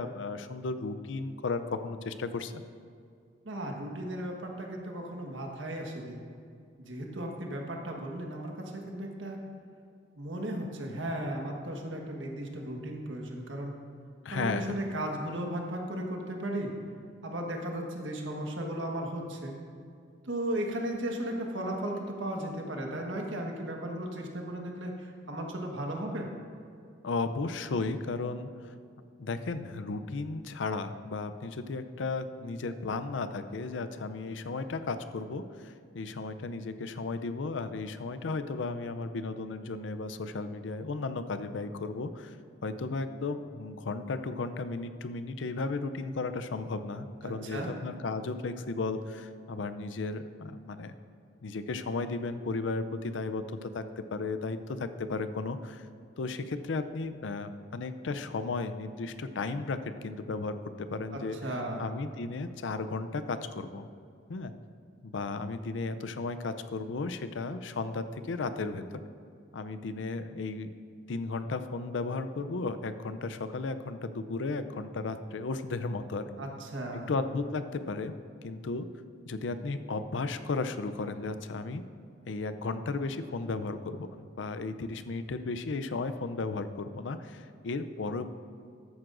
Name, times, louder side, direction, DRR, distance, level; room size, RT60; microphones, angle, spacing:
voice 1, 0.0-2.6 14.2-14.8 27.0-28.7 29.2-42.4 42.6-50.9 51.4-55.9 56.2-61.4 61.8-63.9 64.3-64.5 65.0-69.0 69.5-70.7 71.1-76.3 77.1-78.1 78.4-78.9 79.3-81.8 82.2-88.3, left 3 dB, 75° left, 11 dB, 0.5 m, -34 dB
voice 2, 3.4-6.2 6.8-9.4 10.2-13.7 14.3-16.7 17.2-19.6 20.2-26.3 47.2-47.7 61.1-61.9 76.4-77.1, right 1 dB, 90° right, 1 dB, 1.4 m, -36 dB
13.5 x 9.5 x 2.6 m, 2.4 s
head